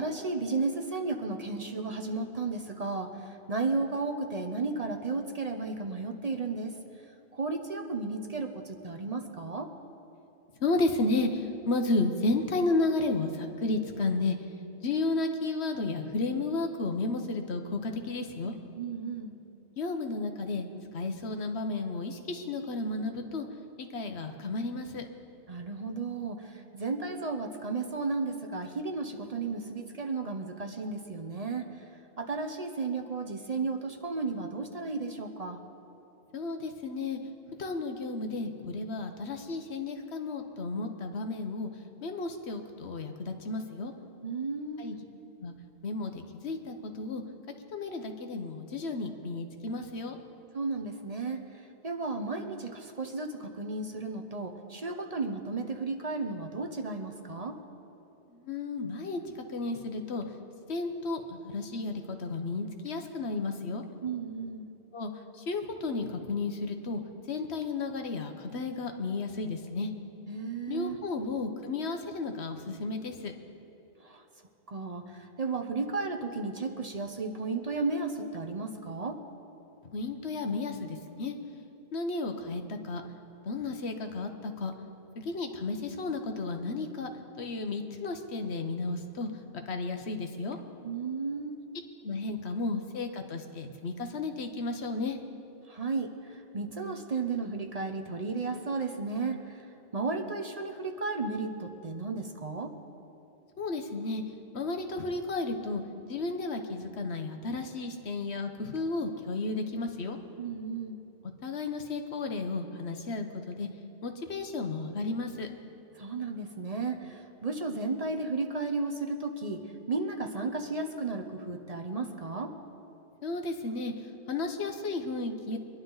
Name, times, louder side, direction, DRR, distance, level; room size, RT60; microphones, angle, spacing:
voice 1, 0.0-6.7 7.3-9.7 18.8-19.4 25.5-31.7 32.2-35.6 44.2-44.9 50.5-51.4 51.8-57.6 64.0-64.7 70.3-71.0 74.0-74.2 74.7-79.2 90.8-91.6 95.7-99.6 99.9-102.7 110.4-111.0 116.0-122.5, right 3 dB, 35° right, 4 dB, 0.9 m, -34 dB
voice 2, 10.6-14.4 14.8-18.5 19.8-20.7 20.9-23.5 23.9-25.0 36.3-37.2 37.6-41.7 42.0-43.9 44.8-45.0 45.4-45.5 45.8-47.2 47.7-50.2 58.3-59.2 59.5-60.2 60.7-63.8 64.9-67.0 67.3-69.9 70.7-73.3 79.9-81.4 81.9-83.0 83.5-84.7 85.2-87.1 87.4-89.3 89.7-90.6 92.0-95.2 103.6-104.2 104.5-110.2 111.4-113.7 114.0-115.5 123.2-123.9 124.3-125.6, left 3 dB, 70° left, 5 dB, 1.3 m, -33 dB
23.5 x 11.5 x 4.0 m, 2.9 s
omnidirectional pair, 1.1 m